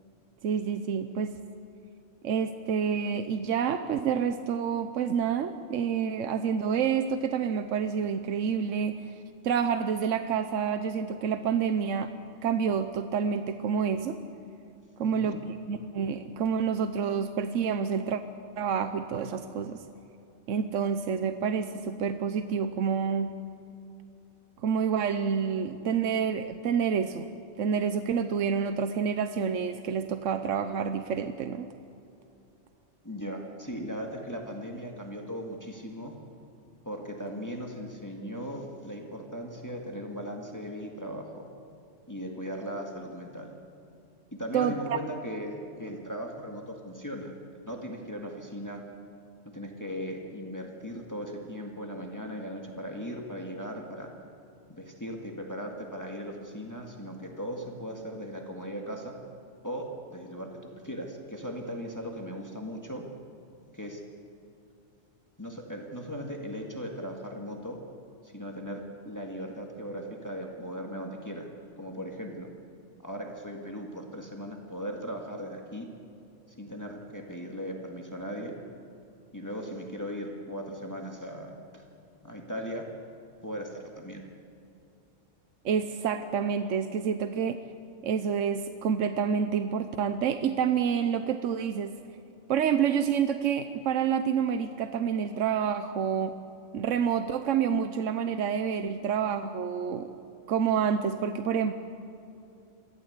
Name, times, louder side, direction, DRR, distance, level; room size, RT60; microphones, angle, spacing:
voice 1, 0.4-1.4 2.2-9.1 9.4-12.1 12.4-14.2 15.0-18.2 18.6-19.8 20.5-23.3 24.6-27.3 27.6-31.7 44.5-45.0 85.6-87.6 88.0-92.0 92.5-96.4 96.7-100.1 100.5-101.7, right 7 dB, 85° right, 9 dB, 1.1 m, -28 dB
voice 2, 15.0-15.4 33.0-36.1 36.9-41.5 42.1-43.5 44.3-47.4 47.7-48.8 49.5-54.1 54.7-59.1 59.6-63.0 63.7-64.0 65.4-67.8 68.2-71.5 71.8-72.5 73.0-75.9 76.6-78.5 79.3-81.8 82.2-82.8 83.4-84.2, equal, 15° left, 1 dB, 1.9 m, -38 dB
23.0 x 15.0 x 8.1 m, 2.7 s
omnidirectional pair, 1.3 m